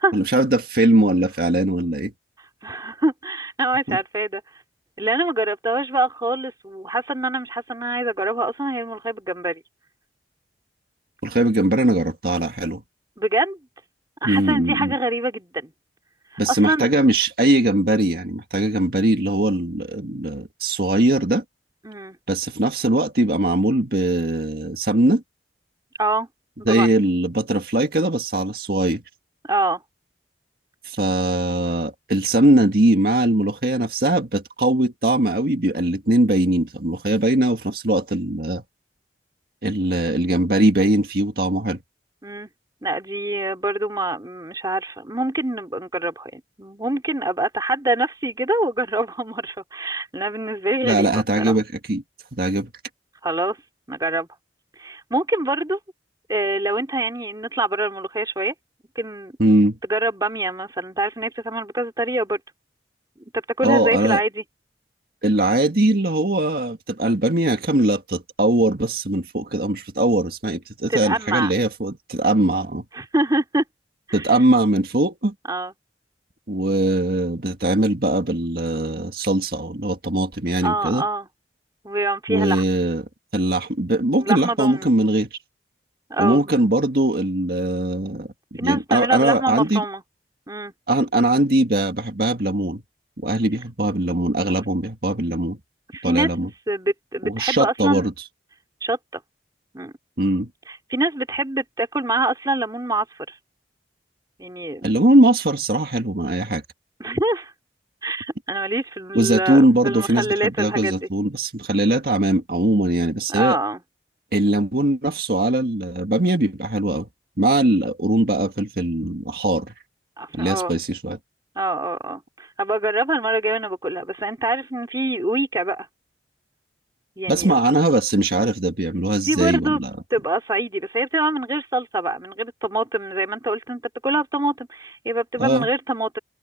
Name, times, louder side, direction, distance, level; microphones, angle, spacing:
voice 1, 0.1-2.1 3.9-4.0 11.2-12.8 14.2-14.9 16.4-21.4 22.3-25.2 26.7-29.0 30.8-38.6 39.6-41.8 50.8-52.0 52.3-52.7 59.4-59.8 63.6-64.2 65.2-72.8 74.1-75.3 76.5-81.0 82.3-83.0 83.3-85.4 86.2-88.3 88.6-89.8 90.9-92.8 93.2-95.6 96.0-96.5 97.2-98.1 100.2-100.5 104.8-106.6 109.1-113.6 114.3-117.1 117.4-119.7 120.3-121.2 127.3-129.9 135.4-135.7, right 1 dB, 60° right, 1.9 m, -20 dB
voice 2, 2.6-4.4 5.0-9.6 13.2-13.6 14.2-15.7 16.5-16.9 21.8-22.2 26.0-26.3 26.6-26.9 29.5-29.8 42.2-42.5 42.8-51.1 51.4-51.5 53.2-53.6 53.9-54.3 54.8-55.8 56.3-58.5 58.9-59.3 59.9-62.4 63.3-64.4 70.9-71.5 72.9-73.6 74.1-74.3 75.5-75.7 80.6-81.3 81.8-82.6 84.2-84.9 86.1-86.4 88.6-90.0 90.5-90.7 95.9-96.3 96.7-98.1 98.8-99.2 99.7-99.9 100.7-103.4 104.4-104.9 107.0-107.5 108.0-111.1 113.3-113.8 120.2-120.7 121.5-125.9 127.2-127.6 129.3-129.8 130.1-136.2, right 2 dB, 20° right, 3.1 m, -24 dB
head